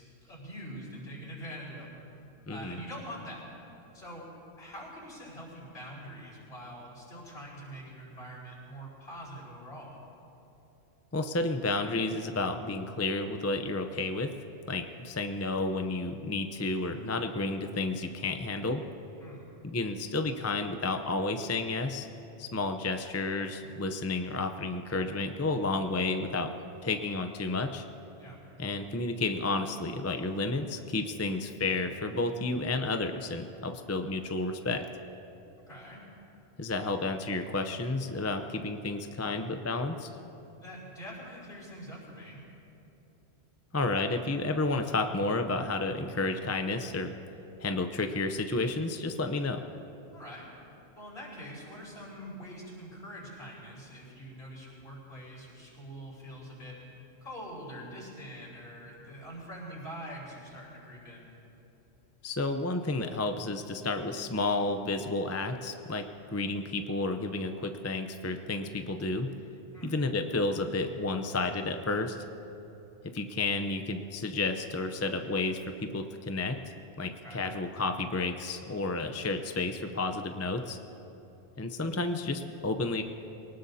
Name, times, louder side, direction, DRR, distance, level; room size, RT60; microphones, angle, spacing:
voice 1, 0.0-1.9 2.5-3.4 3.9-4.3 4.6-10.0 19.2-19.5 28.2-28.4 35.7-36.0 40.6-42.4 50.1-50.5 51.0-56.8 57.2-61.3 69.6-69.9 77.2-77.5, equal, 60° left, -6 dB, 4.9 m, -44 dB
voice 2, 2.5-2.8 11.1-14.3 14.7-18.8 19.6-22.1 22.4-26.5 26.8-27.8 28.6-34.8 36.6-40.1 43.7-47.1 47.6-49.6 62.2-66.1 66.3-69.3 69.8-72.2 73.1-76.6 77.0-80.8 81.6-83.0, left 3 dB, 20° left, 6 dB, 0.5 m, -31 dB
23.5 x 19.0 x 2.8 m, 2.9 s
omnidirectional pair, 1.2 m